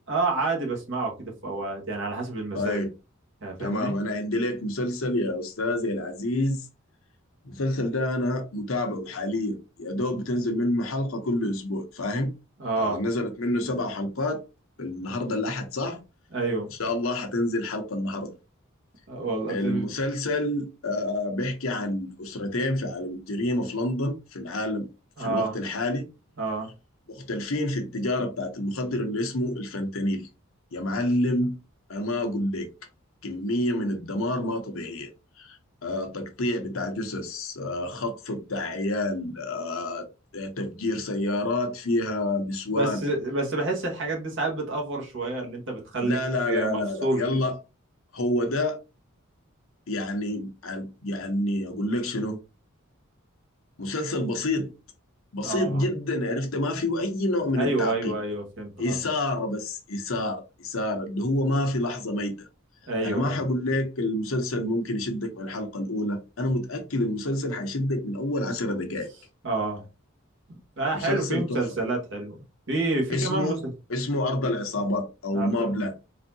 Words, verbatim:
اه عادي بسمعه كده في اوقات يعني على حسب المزاج. طيب يعني تمام، فاهمني. انا عندي لك مسلسل يا استاذي العزيز. المسلسل ده انا متابعه حاليا، يا دوب بتنزل منه حلقة كل اسبوع، فاهم؟ آه اه نزلت منه سبع حلقات النهارده الاحد، صح؟ ان ايوه. شاء الله حتنزل حلقة النهارده. آه والله بت- المسلسل آه بيحكي عن اسرتين في عالم الجريمة في لندن، في العالم في الوقت اه الحالي، اه مختلفين في التجارة بتاعت المخدر اللي اسمه الفنتانيل. يا معلم أنا ما أقول لك، كمية من الدمار ما طبيعية. آه، تقطيع بتاع جثث، آه، خطف بتاع عيال، آه، تفجير سيارات فيها بس نسوان. بس بحس الحاجات دي ساعات بتأفور شوية ان انت لا بتخليك لا لا لا لا، مفصول كده. يلا. هو ده يعني عن- يعني أقول لك شنو، مسلسل بسيط، بسيط اه جدا، عرفت؟ ما فيه أي نوع من ايوه ايوه التعقيد. ايوه فهمت قصدك. إثارة بس، إثارة إثارة اللي هو ما في لحظة ميتة. أنا ما ايوه حقول لك المسلسل ممكن يشدك من الحلقة الأولى، أنا متأكد المسلسل حيشدك من أول عشر دقائق. اه اه حلو، في مسلسل تحفة. مسلسلات حلوة، في في كمان اسمه مسلسل. اسمه أرض العصابات أو ما عبد بلاك.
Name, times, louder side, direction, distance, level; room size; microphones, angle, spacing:
voice 1, 0.1-2.8 3.4-4.0 12.6-13.0 16.3-16.7 19.1-19.9 25.2-25.5 26.4-26.7 42.7-46.2 46.5-47.4 55.4-55.8 57.6-59.0 62.9-63.4 69.4-69.8 70.8-72.4 72.7-73.7 75.3-75.7, right 2 dB, 60° right, 1.3 m, -28 dB
voice 2, 2.5-2.9 3.6-6.7 7.4-12.3 12.8-14.4 14.8-16.0 16.8-18.3 19.5-24.9 25.2-26.1 27.1-30.3 30.7-31.5 31.9-32.7 33.2-35.1 35.4-40.1 40.3-43.0 46.0-47.6 48.1-48.8 49.9-52.4 53.8-54.7 55.3-58.1 58.8-62.5 63.0-69.1 70.9-71.6 73.1-75.9, left 1 dB, 75° left, 0.9 m, -28 dB
4.1 x 2.7 x 2.7 m
head